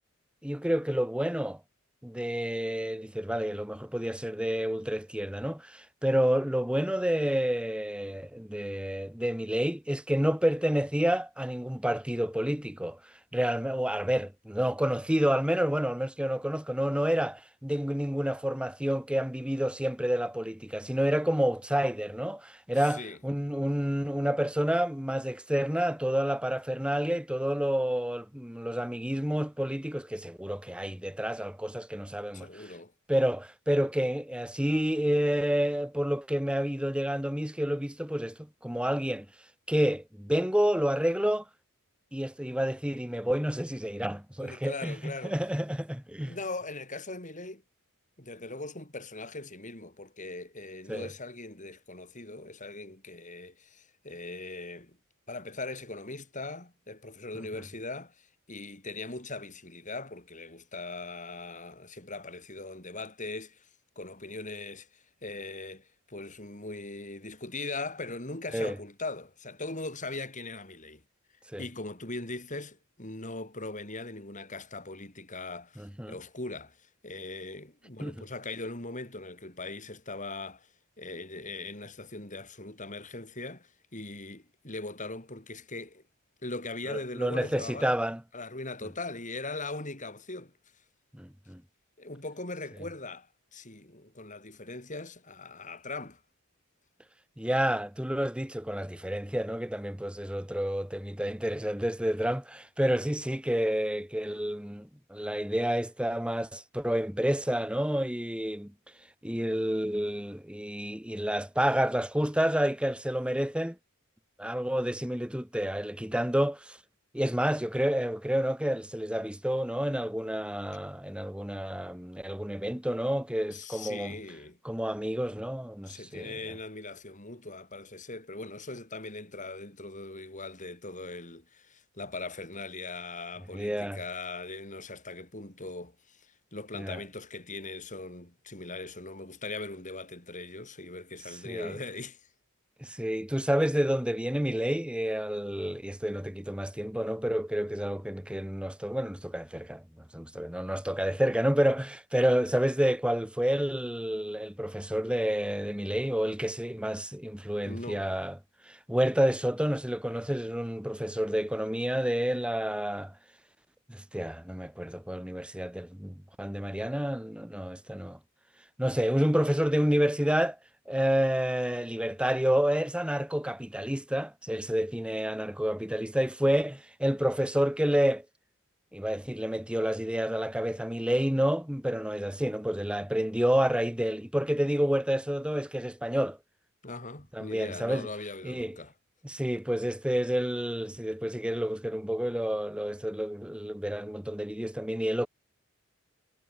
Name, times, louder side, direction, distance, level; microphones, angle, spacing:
voice 1, 0.4-1.6 2.0-32.6 33.1-39.2 39.7-41.4 42.1-46.4 50.9-51.1 68.5-68.8 71.5-71.6 75.8-76.1 78.0-78.2 86.9-88.2 91.1-91.6 97.4-108.7 109.2-113.8 114.4-116.8 117.1-124.1 124.6-126.4 133.5-134.0 136.8-137.0 141.4-141.8 142.8-158.4 158.7-163.1 163.9-168.2 168.8-170.6 170.9-178.2 178.9-186.4 187.3-188.1 188.4-188.8 189.2-195.3, equal, 5° right, 1.7 m, -29 dB
voice 2, 22.8-23.2 32.3-32.9 44.4-45.4 46.2-47.6 48.2-55.0 55.3-63.7 64.0-71.0 71.6-80.7 81.0-86.0 86.4-87.9 88.3-90.5 92.0-93.3 93.5-96.2 123.5-124.6 125.8-142.3 157.7-158.0 186.8-188.9, left 3 dB, 35° left, 6.1 m, -40 dB
head